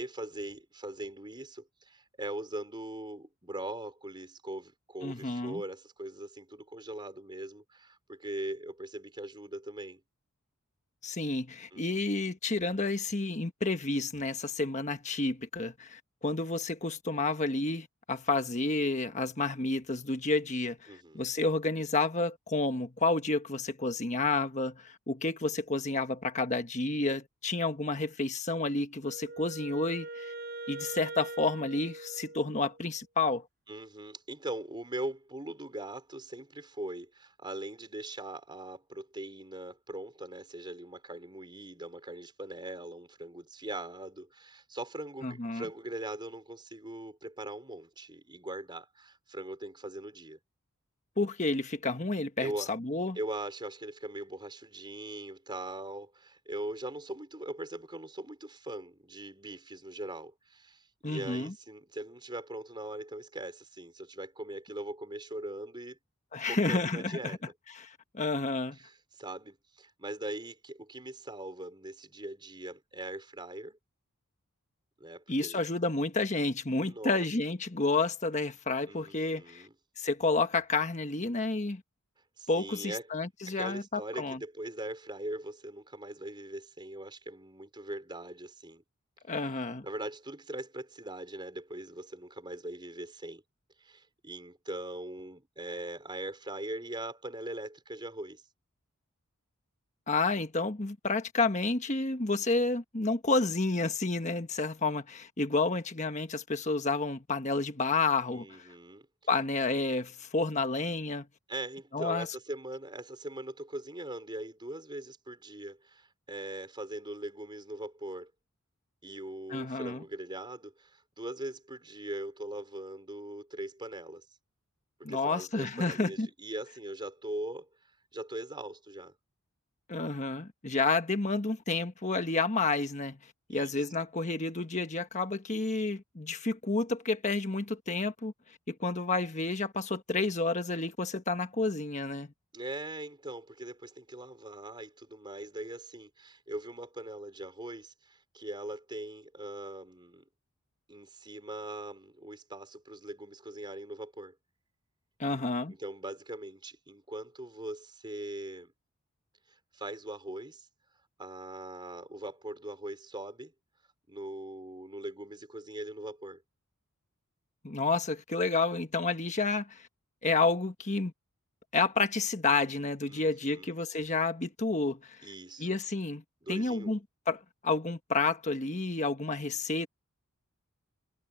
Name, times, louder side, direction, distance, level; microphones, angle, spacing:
voice 1, 0.0-10.0 11.7-12.1 20.9-21.2 33.7-50.4 52.4-52.7 53.2-66.0 66.5-67.4 68.7-73.8 75.0-75.6 76.8-77.3 78.9-79.7 82.4-83.1 83.5-88.8 89.8-93.4 93.8-98.4 108.3-109.1 111.5-118.3 119.0-124.3 125.1-129.1 133.5-133.8 142.5-150.2 150.9-154.4 155.3-155.4 155.7-158.7 159.5-160.7 161.2-163.5 164.1-166.4 173.1-173.7 175.2-175.7 176.4-177.0, right 1 dB, 20° right, 5.3 m, -41 dB
voice 2, 5.0-5.6 11.0-30.3 30.7-33.4 45.2-45.7 51.2-53.2 61.0-61.5 66.3-67.4 67.7-68.8 75.3-79.7 80.0-81.8 82.5-84.4 89.3-89.8 100.1-108.6 109.3-111.3 111.9-112.3 119.5-120.0 125.0-126.3 129.9-133.2 133.5-138.3 138.7-142.3 155.2-155.7 167.6-169.9 170.2-171.1 171.7-175.3 175.6-176.2 176.5-177.0 177.3-179.9, left 3 dB, 35° left, 1.3 m, -30 dB
Wind instrument woodwind instrument, 29.0-32.9, right 2 dB, 45° right, 5.1 m, -42 dB
head